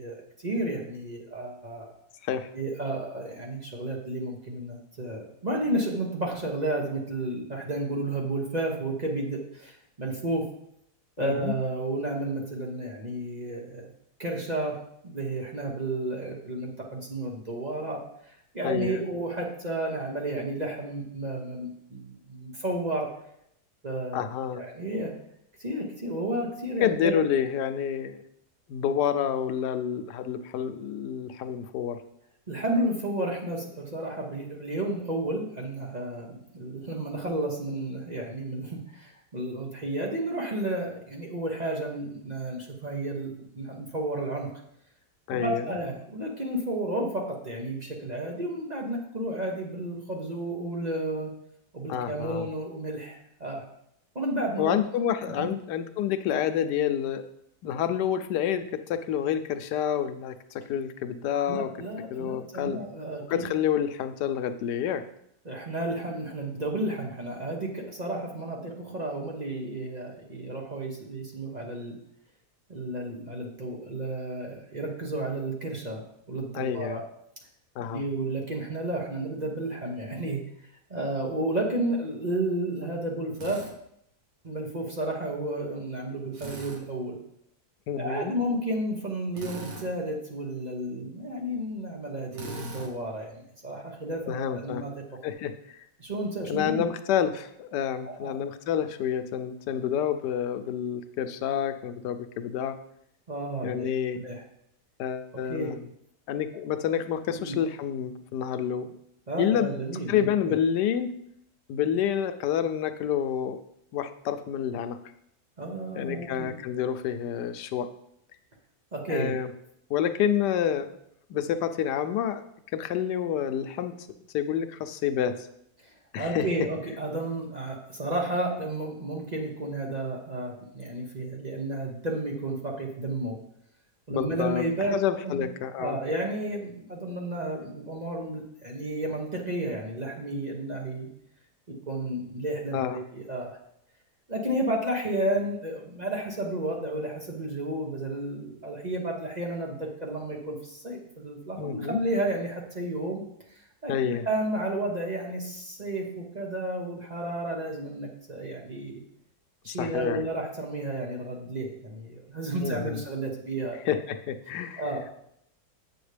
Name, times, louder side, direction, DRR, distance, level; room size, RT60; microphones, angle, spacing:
voice 1, 0.0-1.9 2.5-10.5 11.2-13.9 14.2-18.0 18.5-23.1 23.8-25.1 25.6-27.1 32.5-44.5 45.3-51.3 51.7-53.6 54.1-54.8 55.3-55.5 61.5-63.5 65.4-72.0 72.7-77.0 77.9-80.4 80.9-83.7 84.4-87.2 88.0-94.9 96.0-96.8 98.0-98.4 103.3-103.9 104.2-104.4 105.5-105.7 107.3-107.6 109.3-110.5 115.6-116.5 118.9-119.3 125.8-133.4 134.1-135.0 135.2-135.5 135.8-141.1 141.7-143.6 144.3-153.2 153.5-159.0 159.6-163.9 164.8-165.1, right 1 dB, 30° right, -1 dB, 0.9 m, -32 dB
voice 2, 11.2-11.5 18.6-19.1 24.1-24.6 26.8-28.2 28.7-32.0 45.3-45.6 51.9-52.5 54.6-57.2 57.6-60.3 60.7-61.7 62.1-62.8 63.3-65.0 76.5-77.0 77.8-78.0 87.9-88.3 94.3-94.8 95.2-95.5 96.5-102.8 103.6-104.2 105.0-105.8 106.3-109.0 109.4-109.7 110.1-111.1 111.7-113.6 113.9-115.0 115.9-117.9 119.1-119.5 119.9-120.9 121.3-122.4 122.7-123.9 124.3-125.4 126.1-126.5 134.1-134.6 134.9-136.0 142.7-143.0 151.6-152.0 153.9-154.2 159.7-160.2 162.6-163.0 163.9-164.8, left 9 dB, 90° left, 10 dB, 1.2 m, -28 dB
Drill, 83.3-83.7 86.3-86.8 89.3-89.9 92.3-92.9, right 1 dB, 90° right, 1.8 m, -39 dB
7.9 x 6.8 x 3.3 m, 0.73 s
omnidirectional pair, 1.8 m